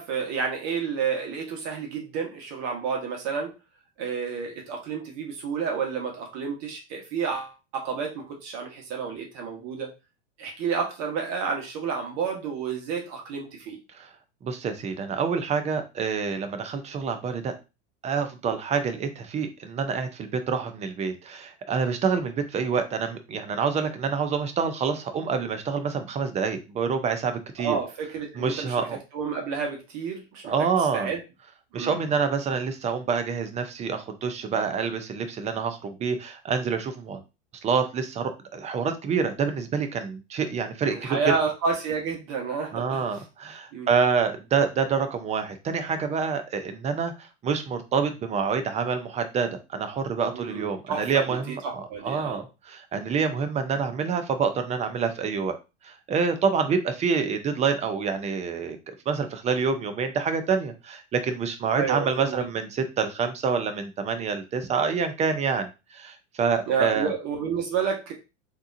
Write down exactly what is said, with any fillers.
يعني إيه ال لقيته سهل جدًا الشغل عن بُعد مثلًا، آآ اتأقلمت فيه بسهولة والّا ما اتأقلمتش؟ أ في عقبات ما كنتش عامل حسابها ولقيتها موجودة؟ احكِ لي أكتر بقى عن الشغل عن بُعد وإزاي اتأقلمت فيه. بُص يا سيدي، أنا أول حاجة آآ لمّا دخلت شغل عن بُعد ده، أفضل حاجة لقيتها فيه إن أنا قاعد في البيت راحة من البيت، أنا باشتغل من البيت في أي وقت، أنا م يعني أنا عاوز أقول لك إن أنا عاوز أقوم أشتغل خلاص هاقوم قبل ما أشتغل مثلًا بخمس دقايق، بربع ساعة بالكتير، آه، فكرة إن أنت مش مش محتاج ه تقوم قبلها بكتير، مش محتاج آه، تستعد. مش هاقوم إن إمم. أنا مثلًا لسه هاقوم بقى أجهّز نفسي، آخد دُش بقى، ألبس اللبس اللي أنا هاخرج بيه، أنزل أشوف مواصلات، لسه هارو حوارات كبيرة، ده بالنسبة لي كان شيء يعني فارق كبير الحياة جدًا. قاسية جدًا، آه. آه. إمم. فده ده ده رقم واحد، تاني حاجة بقى أ إن أنا مش مرتبط بمواعيد عمل محددة، أنا حُر بقى طول إمم، اليوم، أنا ليّا تحفة دي، دي مهمة آه، تحفة دي، آه، آه. أنا ليّا مهمة إن أنا أعملها، فباقدر إن أنا أعملها في أي وقت. آآ طبعًا بيبقى في deadline أو يعني ك مثلًا في خلال يوم، يومين، دي حاجة تانية، لكن مش مواعيد أيوه عمل مثلًا جميل. من ستة لخمسة والّا من تمانية لتسعة أيًا كان يعني. ف ف آآ و وبالنسبة لك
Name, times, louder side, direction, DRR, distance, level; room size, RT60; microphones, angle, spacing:
voice 1, 0.0-3.5 4.0-9.9 10.4-13.8 27.6-28.9 29.1-30.5 30.9-31.2 31.7-32.0 40.8-43.1 43.7-43.9 50.3-51.4 51.6-52.4 61.7-62.4 66.7-68.1, right 6 dB, 45° right, 2 dB, 1.2 m, -30 dB
voice 2, 14.4-17.5 18.0-27.8 28.4-29.0 30.4-31.1 31.7-37.2 37.6-41.2 42.7-55.6 55.8-67.1, right 5 dB, 20° right, 8 dB, 0.4 m, -27 dB
3.5 x 2.9 x 2.5 m, 0.28 s
hypercardioid pair, 105°, 36 cm